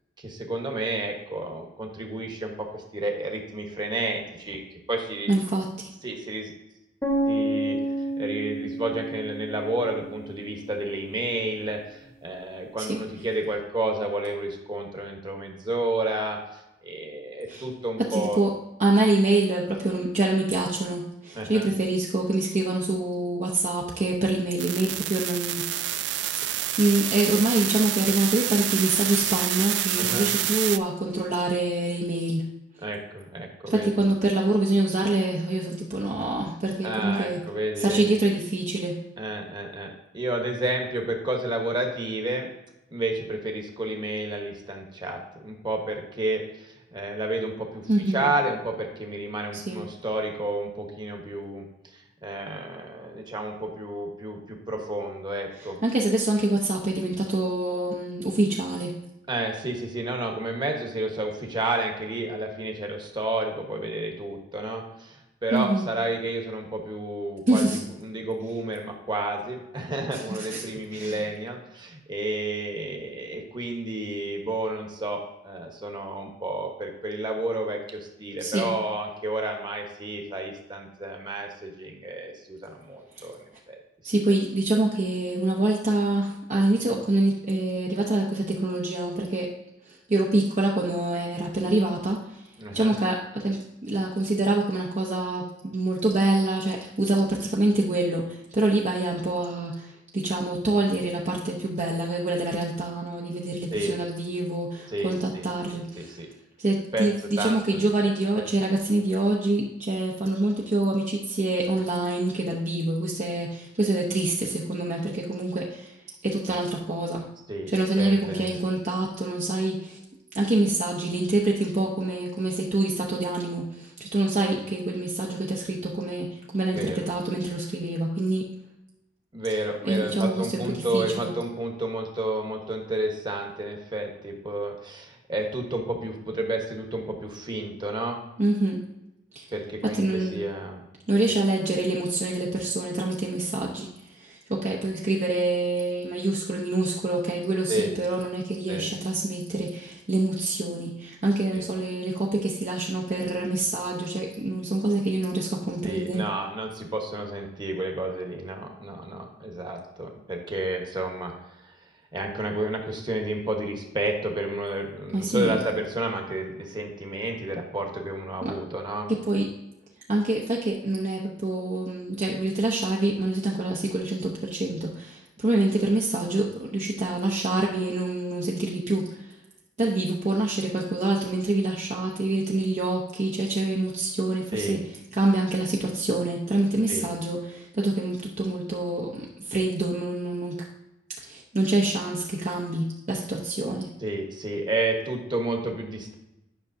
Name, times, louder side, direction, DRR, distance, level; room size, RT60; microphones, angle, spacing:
voice 1, 0.2-4.6 4.9-5.3 6.0-6.5 7.3-7.8 8.2-18.4 21.3-21.7 30.0-30.3 32.8-34.0 36.8-38.2 39.2-42.5 42.9-51.6 51.9-55.8 59.3-83.8 92.6-92.9 103.7-103.9 104.9-106.3 106.9-108.1 117.5-118.6 126.7-127.1 129.3-138.2 139.5-140.0 140.3-140.8 141.3-141.4 147.7-147.9 148.7-148.9 151.5-151.6 155.8-161.7 162.1-169.1 184.5-184.8 186.9-187.1 194.0-196.1, right 1 dB, 25° right, 2 dB, 1.1 m, -31 dB
voice 2, 5.3-5.9 12.8-12.9 17.5-17.7 18.0-18.5 18.8-26.0 26.4-32.5 33.7-37.4 37.8-39.0 47.9-48.3 49.5-49.8 55.6-58.9 65.5-65.8 67.5-67.8 70.1-70.6 70.9-71.3 78.4-78.8 83.2-83.3 84.0-89.5 89.9-92.4 92.7-106.2 106.6-115.9 116.2-117.3 117.7-120.0 120.3-128.5 129.8-131.3 138.4-138.8 139.3-139.5 139.8-140.4 141.1-156.3 165.1-165.6 168.4-168.5 169.1-169.5 170.1-179.4 179.8-184.8 185.1-190.6 191.2-193.9, right 2 dB, 40° right, -2 dB, 0.7 m, -26 dB
sound 1, 7.0-10.9, right 1 dB, 15° left, 1.0 m, -30 dB
sound 2, 24.6-30.8, right 14 dB, 75° right, 0.3 m, -27 dB
10.0 x 5.9 x 2.7 m, 0.90 s
head